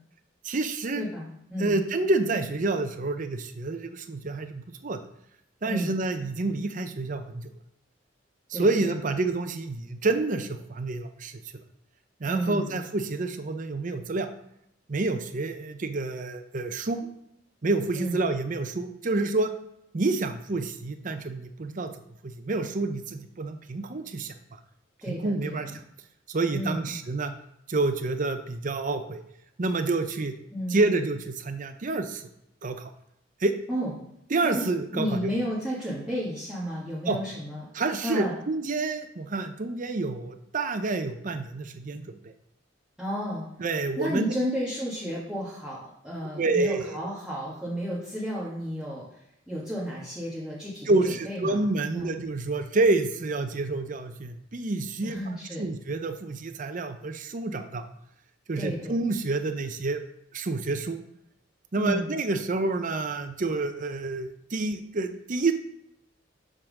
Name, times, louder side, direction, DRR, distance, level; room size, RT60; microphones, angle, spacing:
voice 1, 0.4-1.1 1.6-5.0 5.6-7.5 8.5-11.6 12.2-14.3 14.9-17.1 17.6-19.5 19.9-21.9 22.2-24.3 25.1-25.8 26.3-27.3 27.7-29.2 29.6-30.4 30.7-32.3 32.6-32.9 33.4-33.5 34.3-35.3 37.1-37.2 37.7-42.3 43.6-44.3 46.4-47.0 50.9-57.8 58.5-60.0 60.3-61.0 61.7-65.5, right 3 dB, 40° right, 8 dB, 0.6 m, -28 dB
voice 2, 0.9-1.8 5.6-6.0 8.5-8.9 12.2-12.8 17.9-18.2 25.0-25.8 26.5-27.0 30.5-30.8 33.7-33.9 34.4-34.6 34.9-37.7 38.0-38.4 43.0-43.4 44.0-49.0 49.5-51.0 51.2-52.1 55.0-55.7 58.6-59.0 61.7-62.1, equal, 5° right, -9 dB, 1.6 m, -32 dB
7.3 x 3.7 x 6.4 m, 0.77 s
head